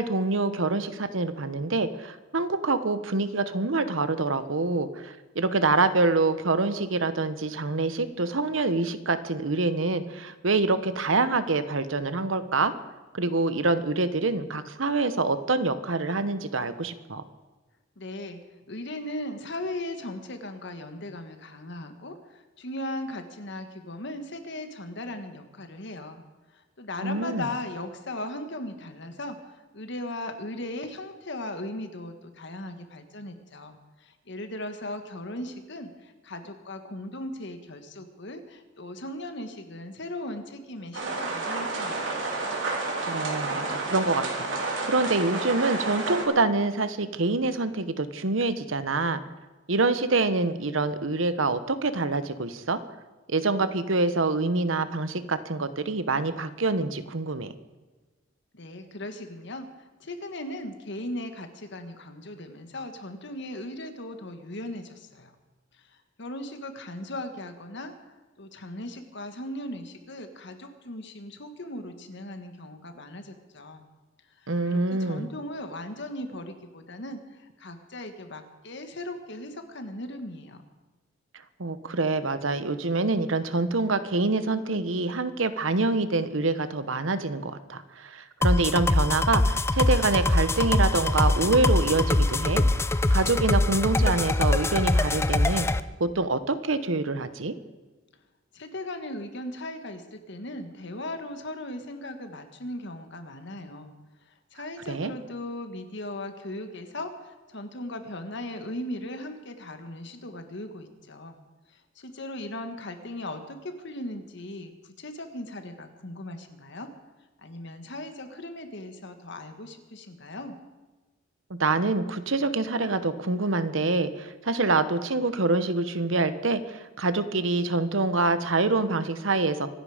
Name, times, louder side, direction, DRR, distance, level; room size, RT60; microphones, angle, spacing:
voice 1, 0.0-12.7 13.1-17.2 27.0-27.4 43.1-49.2 49.7-52.8 53.3-57.5 74.5-75.3 81.6-92.6 93.1-95.7 96.0-97.5 104.9-105.1 121.6-129.7, right 3 dB, 85° right, 12 dB, 1.0 m, -26 dB
voice 2, 18.0-18.4 18.7-26.2 26.5-42.1 58.5-59.7 60.0-65.3 65.7-65.8 66.2-67.9 68.4-73.8 74.4-80.6 98.5-103.9 104.5-111.4 111.9-116.9 117.4-120.5, left 1 dB, 65° left, 7 dB, 1.7 m, -38 dB
sound 1, 40.9-46.2, right 3 dB, 70° right, 3.3 m, -30 dB
sound 2, 88.4-95.8, left 2 dB, 15° left, 0.4 m, -23 dB
25.0 x 11.0 x 5.0 m, 1.2 s
head